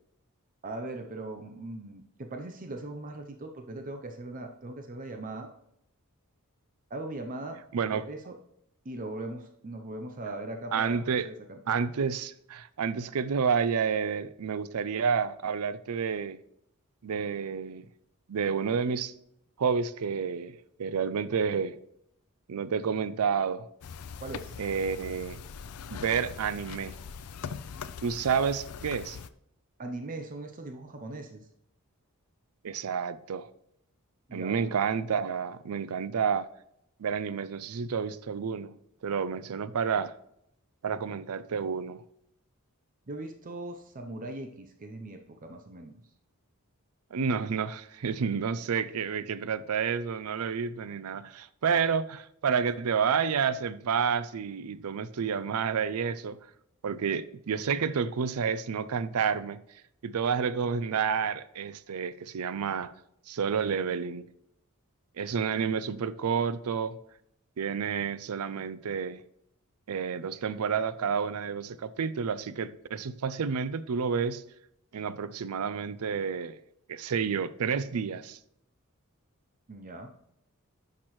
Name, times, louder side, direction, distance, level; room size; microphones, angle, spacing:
voice 1, 0.6-5.5 6.9-7.6 7.9-8.4 8.8-11.6 24.2-24.6 29.8-31.5 34.3-34.7 43.1-46.0 79.7-80.1, right 2 dB, 40° right, 0.6 m, -40 dB
voice 2, 7.7-8.1 10.7-11.3 11.7-16.4 17.0-17.8 18.3-19.1 19.6-21.8 22.5-23.7 24.6-25.4 25.9-27.0 28.0-29.2 32.6-33.5 34.3-36.5 37.0-38.7 39.0-40.1 40.8-42.0 47.1-56.4 56.8-59.6 60.0-62.9 63.3-64.2 65.2-67.0 67.6-69.2 69.9-74.4 74.9-76.6 76.9-78.4, right 6 dB, 80° right, 0.5 m, -30 dB
sound 1, 23.8-29.3, left 6 dB, 85° left, 0.5 m, -41 dB
10.5 x 6.0 x 3.1 m
head